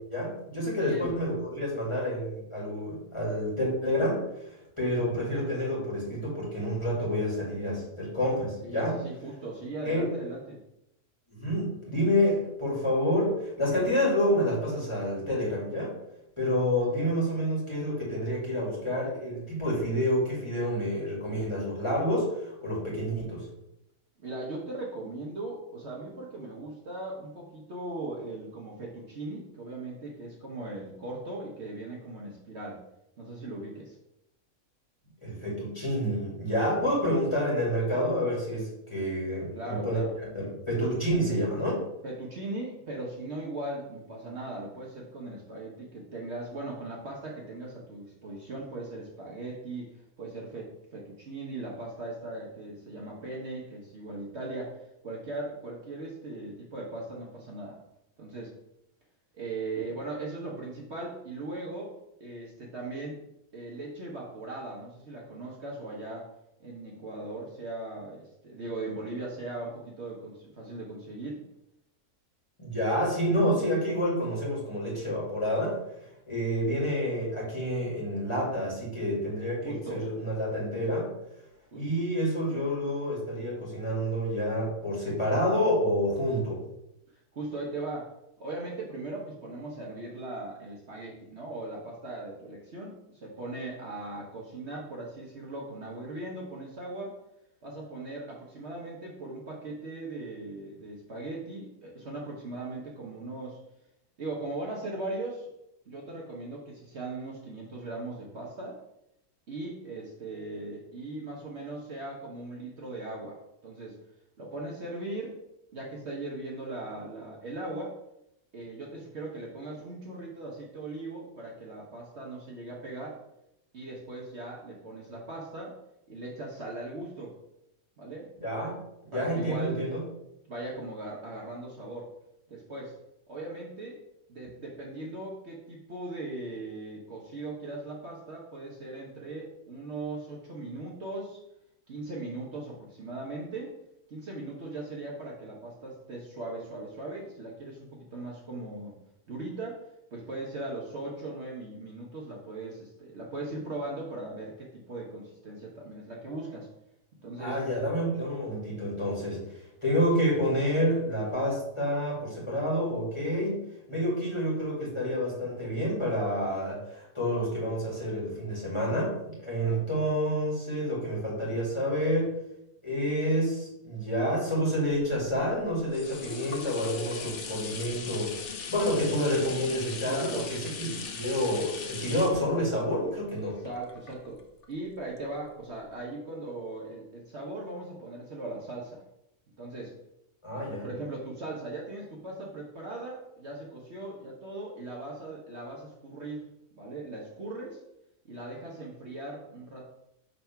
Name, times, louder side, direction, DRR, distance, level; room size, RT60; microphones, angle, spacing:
voice 1, 0.1-9.0 9.8-10.1 11.3-16.0 16.4-23.4 35.2-40.0 40.3-41.8 72.6-75.8 76.3-81.1 81.7-86.6 128.4-128.8 129.0-130.0 157.4-159.4 159.8-172.3 172.8-178.3 178.7-183.6 190.4-190.9, equal, 20° left, -5 dB, 2.3 m, -28 dB
voice 2, 0.8-1.2 8.6-10.6 24.2-32.8 33.2-34.0 39.5-40.1 42.0-49.9 50.2-57.8 58.2-58.5 59.3-61.9 62.2-63.2 63.5-66.3 66.6-71.4 79.6-80.0 81.7-81.8 87.1-88.1 88.4-97.2 97.6-103.6 104.2-105.5 105.9-108.8 109.5-114.0 114.4-115.3 115.7-117.9 118.5-123.2 123.7-125.7 126.1-127.3 128.0-128.3 129.1-129.8 130.5-132.1 132.5-133.0 133.3-134.0 134.3-141.4 141.9-143.7 144.1-149.0 149.3-149.8 150.1-156.7 157.2-157.6 169.6-169.9 180.1-180.5 183.6-184.4 184.7-189.0 189.6-189.9 190.8-196.5 196.8-197.8 198.2-199.9, right 2 dB, 50° right, -3 dB, 1.2 m, -39 dB
sound 1, 175.3-184.6 185.2-185.3, left 5 dB, 55° left, 1.0 m, -40 dB
5.5 x 3.4 x 5.7 m, 0.83 s
omnidirectional pair, 1.6 m